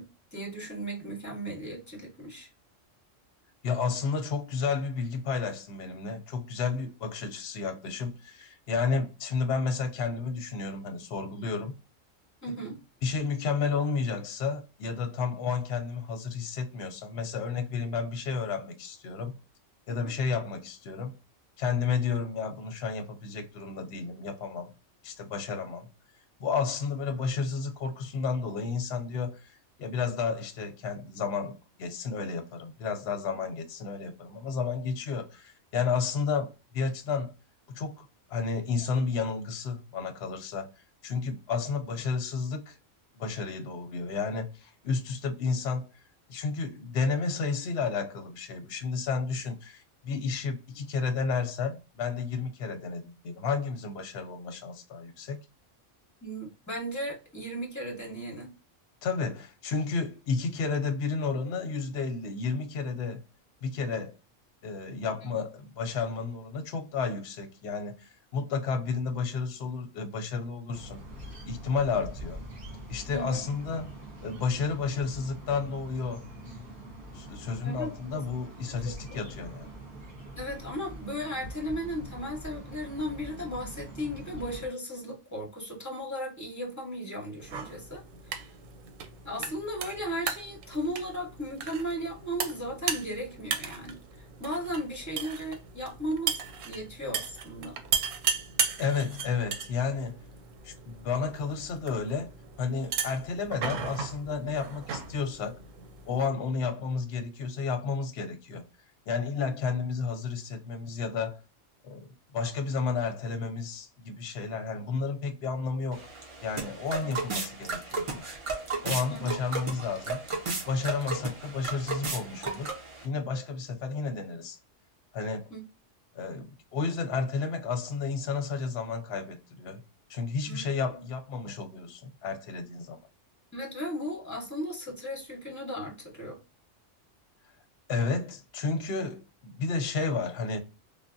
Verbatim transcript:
diye düşünmek mükemmeliyetçilikmiş. Ya aslında çok güzel bir bilgi paylaştın benimle. Çok güzel bir bakış açısı, yaklaşım. Yani şimdi ben mesela kendimi düşünüyorum, hani sorguluyorum. Hı hı. Bir şey mükemmel olmayacaksa ya da tam o an kendimi hazır hissetmiyorsam, mesela örnek vereyim, ben bir şey öğrenmek istiyorum ya da bir şey yapmak istiyorum. Kendime diyorum ya bunu şu an yapabilecek durumda değilim, yapamam, işte başaramam. Bu aslında böyle başarısızlık korkusundan dolayı insan diyor ya biraz daha işte kendi zaman geçsin öyle yaparım. Biraz daha zaman geçsin öyle yaparım ama zaman geçiyor. Yani aslında bir açıdan bu çok hani insanın bir yanılgısı bana kalırsa. Çünkü aslında başarısızlık başarıyı doğuruyor. Yani üst üste insan, çünkü deneme sayısıyla alakalı bir şey bu. Şimdi sen düşün, bir işi iki kere denersen ben de yirmi kere denedim diyelim. Hangimizin başarılı olma şansı daha yüksek? Bence yirmi kere deneyeni. Tabii, çünkü iki kerede birin oranı yüzde elli, yirmi kerede bir kere e, yapma başarmanın oranı çok daha yüksek. Yani mutlaka birinde başarısız olur, e, başarılı olursun. İhtimal artıyor. Hı İşte hı. aslında e, başarı başarısızlıktan doğuyor sözünün Evet. altında bu istatistik yatıyor yani. Evet ama böyle ertelemenin temel sebeplerinden biri de bahsettiğin gibi başarısızlık korkusu. Tam olarak iyi yapamayacağım düşüncesi. Aslında böyle her şeyi tam olarak mükemmel yapmamız zaten gerekmiyor yani. Bazen bir şeyleri yapmamız yetiyor aslında. Evet, evet. Yani ş- bana kalırsa da öyle. Hani ertelemeden aslında ne yapmak istiyorsak, o an onu yapmamız gerekiyorsa yapmamız gerekiyor. Yani illa kendimizi hazır hissetmemiz ya da e, başka bir zaman ertelememiz gibi şeyler. Yani bunların pek bir anlamı yok. Yani o an yapılması gerekiyor. O an başarmamız lazım. Başaramasak da başarısızlık olmuş olur. Yine başka bir sefer yine deneriz. Hani Hı ee, o yüzden ertelemek aslında insana sadece zaman kaybettiriyor. Çünkü hiçbir hı. şey yap- yapmamış oluyorsun ertelediğin zaman. Evet ve bu aslında stres yükünü de artırıyor. Evet, çünkü bir de şey var, hani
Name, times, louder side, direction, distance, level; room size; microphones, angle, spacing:
voice 1, 0.0-2.5 12.4-12.8 19.9-20.1 33.3-33.5 56.2-58.5 65.2-65.4 73.1-73.4 77.6-79.3 80.3-88.0 88.3-88.4 89.2-97.7 117.0-117.1 119.1-119.4 125.5-125.6 130.5-130.6 130.9-131.0 133.5-136.4, equal, 15° left, 0.9 m, -36 dB
voice 2, 3.6-11.7 12.5-12.6 13.0-19.4 19.9-21.2 21.6-24.7 25.0-25.9 26.4-29.5 29.8-37.3 37.7-38.0 38.3-40.7 41.0-42.8 43.1-45.9 46.3-55.4 59.0-63.2 63.6-64.1 64.6-71.0 71.4-72.4 72.9-73.9 74.2-76.2 77.1-79.7 98.8-100.2 100.6-102.3 102.6-105.6 106.1-108.6 109.1-111.4 111.8-116.1 116.4-118.3 118.8-120.2 120.7-122.7 123.0-124.6 125.1-125.5 126.1-129.8 130.1-133.0 137.9-140.6, left 5 dB, 65° left, 0.8 m, -32 dB
sound 1, 70.7-84.7, right 1 dB, 60° right, 1.5 m, -44 dB
sound 2, 87.4-106.3, right 6 dB, 80° right, 0.9 m, -36 dB
hollow clop beatbox, 115.9-123.0, right 3 dB, 35° right, 0.6 m, -34 dB
3.4 x 2.2 x 2.5 m
omnidirectional pair, 1.3 m